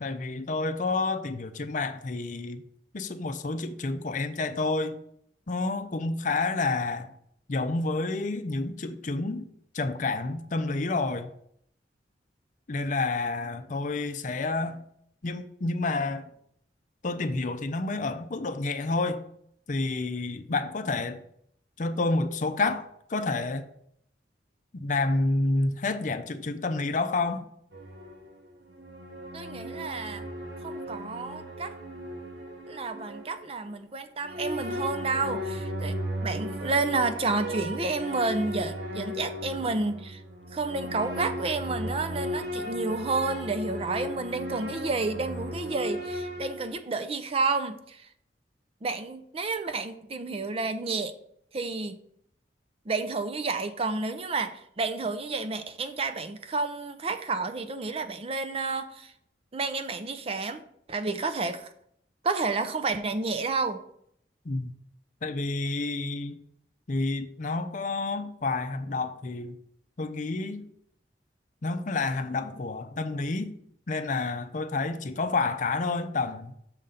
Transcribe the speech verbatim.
Tại vì tôi có tìm hiểu trên mạng thì cái số, một số triệu chứng của em trai tôi nó cũng khá là giống với những triệu chứng trầm cảm tâm lý rồi, nên là tôi sẽ nhưng nhưng mà tôi tìm hiểu thì nó mới ở mức độ nhẹ thôi. Thì bạn có thể cho tôi một số cách có thể làm hết giảm triệu chứng tâm lý đó không? Tôi nghĩ là không có cách nào bằng cách là mình quan tâm em mình hơn đâu. Thì bạn lên là trò chuyện với em mình, dẫn dẫn dắt em mình, không nên cáu gắt với em mình á, nên nói chuyện nhiều hơn để hiểu rõ em mình đang cần cái gì, đang muốn cái gì, đang cần giúp đỡ gì không. Bạn nếu như bạn tìm hiểu là nhẹ thì bạn thử như vậy, còn nếu như mà bạn thử như vậy mà em trai bạn không thoát khỏi thì tôi nghĩ là bạn lên ờ, mang em bạn đi khám, tại vì có thể có thể là không phải là nhẹ đâu. Ừ. Tại vì thì nó có vài hành động thì tôi nghĩ nó là hành động của tâm lý, nên là tôi thấy chỉ có vài cái thôi, tầm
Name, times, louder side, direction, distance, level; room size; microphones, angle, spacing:
voice 1, 0.0-2.6 2.9-5.0 5.5-7.1 7.5-9.5 9.7-11.3 12.7-14.8 15.2-16.3 17.0-19.2 19.7-21.2 21.8-23.7 24.7-27.4 64.5-64.7 65.2-66.4 66.9-69.6 70.0-70.6 71.6-73.5 73.9-76.5, left 3 dB, 45° left, 0.5 m, -29 dB
sound 1, 27.7-33.6 34.2-46.7, equal, 80° right, 1.4 m, -36 dB
voice 2, 29.3-30.3 30.6-31.7 32.7-36.0 36.2-40.2 40.5-48.1 48.8-51.1 51.5-52.0 52.9-59.1 59.5-60.6 60.9-61.7 62.2-63.8, right 3 dB, 35° right, 0.5 m, -30 dB
6.6 x 3.8 x 5.6 m
head